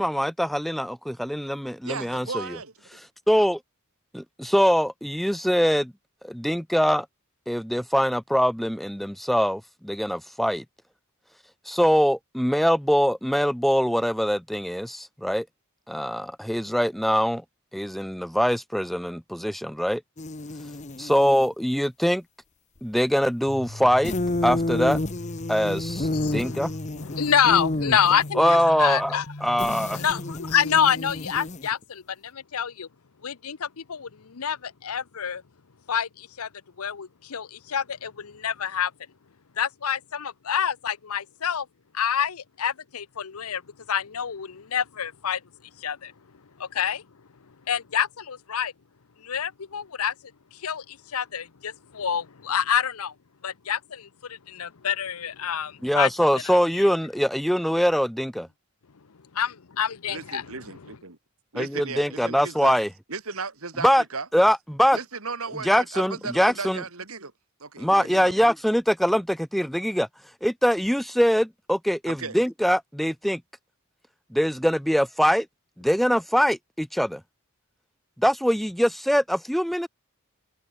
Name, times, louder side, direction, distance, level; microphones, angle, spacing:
voice 1, 0.0-2.4 3.3-3.6 4.1-5.9 6.2-7.1 7.5-10.6 11.7-15.4 15.9-17.4 17.7-20.0 21.0-22.2 22.8-24.1 24.4-25.0 25.5-26.7 28.4-29.1 29.4-30.0 55.8-58.5 61.6-62.9 63.8-64.0 64.3-65.0 65.6-66.8 67.8-70.1 70.4-73.4 74.3-75.5 75.8-77.2 78.2-79.9, equal, ahead, 0.5 m, -23 dB
voice 2, 1.8-2.7 60.1-61.2 61.5-62.8 63.1-64.3 64.9-67.3 67.6-68.3 72.1-72.4, right 4 dB, 75° right, 2.9 m, -35 dB
sound 1, 20.2-21.5 24.0-28.4 29.6-31.8, left 2 dB, 30° left, 0.9 m, -30 dB
sound 2, 23.5-30.3, left 1 dB, 55° left, 1.7 m, -39 dB
voice 3, 26.1-26.7 26.9-29.3 29.9-32.9 33.2-35.4 35.9-36.5 36.8-38.9 39.6-41.7 41.9-43.6 43.9-45.4 45.8-46.1 46.6-47.1 47.5-48.7 49.2-50.1 50.5-53.1 53.4-56.1 56.4-56.9 59.3-60.9, left 8 dB, 85° left, 0.8 m, -27 dB
head